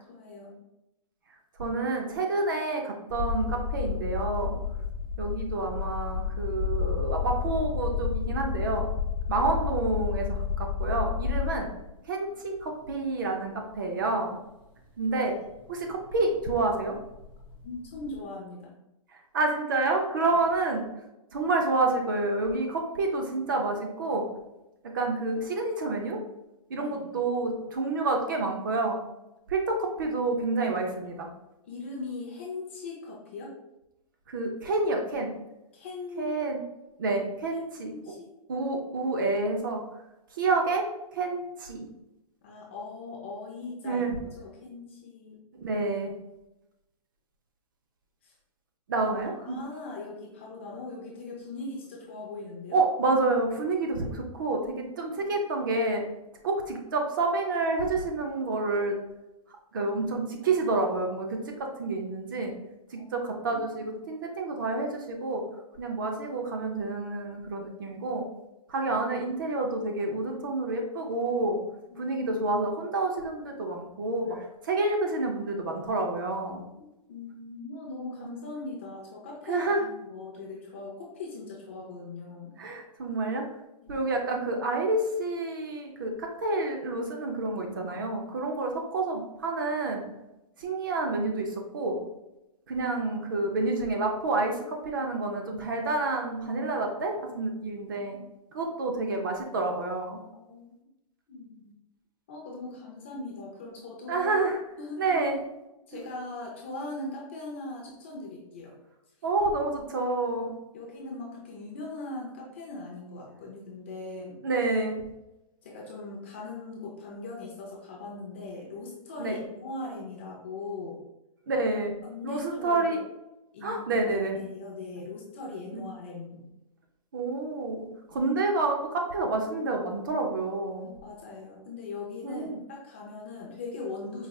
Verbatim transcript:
저예요. 저는 최근에 갔던 카페인데요. 여기도 아마 그 마포구 쪽이긴 한데요. 망원동에서 가깝고요. 이름은 캔치커피라는 카페예요. 근데 혹시 커피 좋아하세요? 엄청 좋아합니다. 아 진짜요? 그러면은 정말 좋아하실 거예요. 여기 커피도 진짜 맛있고 약간 그 시그니처 메뉴? 이런 것도 종류가 꽤 많고요. 필터 커피도 굉장히 맛있습니다. 이름이 헨치 커피요? 그 캔이요, 캔. 캔? 캔. 네, 캔치. 우, 우에서 키역의 캔치. 아, 어, 어이자죠, 캔치. 네. 나오나요? 아, 여기 바로 나오. 여기 되게 분위기 진짜 좋아 보이는데요? 어, 맞아요. 분위기도 되게 좋고 되게 좀 특이했던 게 꼭 직접 서빙을 해주시는 거를 그러니까 엄청 지키시더라고요. 뭐 규칙 같은 게 있는지 직접 갖다 주시고 팀 세팅도 다 해주시고 그냥 마시고 가면 되는 그런 느낌이고 가게 안에 인테리어도 되게 우드톤으로 예쁘고 분위기도 좋아서 혼자 오시는 분들도 많고 막 책 읽으시는 분들도 많더라고요. 음, 와, 너무 감사합니다. 저 카페 뭐 되게 좋아하고 커피 진짜 좋아하거든요. 정말요? 그리고 여기 약간 그 아이리시 그 칵테일로 쓰는 그런 거 있잖아요. 그런 걸 섞어서 파는 신기한 메뉴도 있었고 그냥 그 메뉴 중에 마포 아이스 커피라는 거는 좀 달달한 바닐라 라떼 같은 느낌인데 그것도 되게 맛있더라고요. 아, 너무 감사합니다. 그럼 저도 네. 제가 좋아하는 카페 하나 추천드릴게요. 어, 너무 좋죠. 여기는 막 그렇게 유명한 카페는 아닌 것 같거든요. 근데 네. 제가 좀 가는 곳 반경에 있어서 가봤는데 로스터리 네. 에누아르엠이라고 네. 로스터리 있는 네네네. 카페예요. 네, 로스터리 에누아르엠. 오, 건대가 또 카페가 맛있는 데가 많더라고요. 맞아요. 근데 여기는 음. 딱 가면은 되게 원두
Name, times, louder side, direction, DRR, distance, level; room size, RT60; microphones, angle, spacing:
voice 1, 0.1-0.6 17.6-18.7 20.2-20.4 26.8-27.1 31.7-33.5 35.7-36.3 37.5-38.2 42.4-44.0 44.4-45.4 48.2-48.3 48.9-49.1 49.4-52.8 62.9-63.9 71.9-72.1 76.8-82.6 83.8-84.0 100.3-100.7 101.3-101.7 102.3-104.3 104.8-105.2 105.9-108.7 110.7-114.4 115.6-121.0 122.0-122.9 123.5-124.1 124.4-126.5 130.8-134.3, left 3 dB, 20° left, -2 dB, 0.4 m, -40 dB
voice 2, 1.6-4.6 5.2-8.9 9.3-11.7 12.1-14.4 15.0-15.4 15.7-17.0 19.3-20.9 21.3-24.3 24.8-26.2 26.7-29.0 29.5-31.3 34.3-35.4 36.2-36.6 37.0-37.9 38.5-39.8 40.4-40.8 41.1-41.9 43.8-44.2 45.5-46.1 48.9-49.6 52.7-56.0 56.4-59.0 59.7-62.5 62.9-65.4 65.8-68.2 68.7-71.6 71.9-76.6 78.2-78.3 79.5-79.9 82.6-83.5 83.9-90.1 90.6-92.0 92.7-98.2 98.5-100.2 104.1-104.6 105.0-105.4 105.9-106.0 109.2-110.5 114.4-115.0 119.2-119.4 121.5-121.9 122.2-123.0 123.6-124.4 125.7-125.8 127.1-130.9 132.2-132.6, right 3 dB, 35° right, 2 dB, 0.5 m, -29 dB
sound 1, 3.1-11.9 13.0-13.1 15.2-15.3 15.6-18.1, left 6 dB, 5° right, 1.0 m, -31 dB
4.7 x 3.1 x 2.3 m, 0.92 s
hypercardioid pair, 175°, 19 cm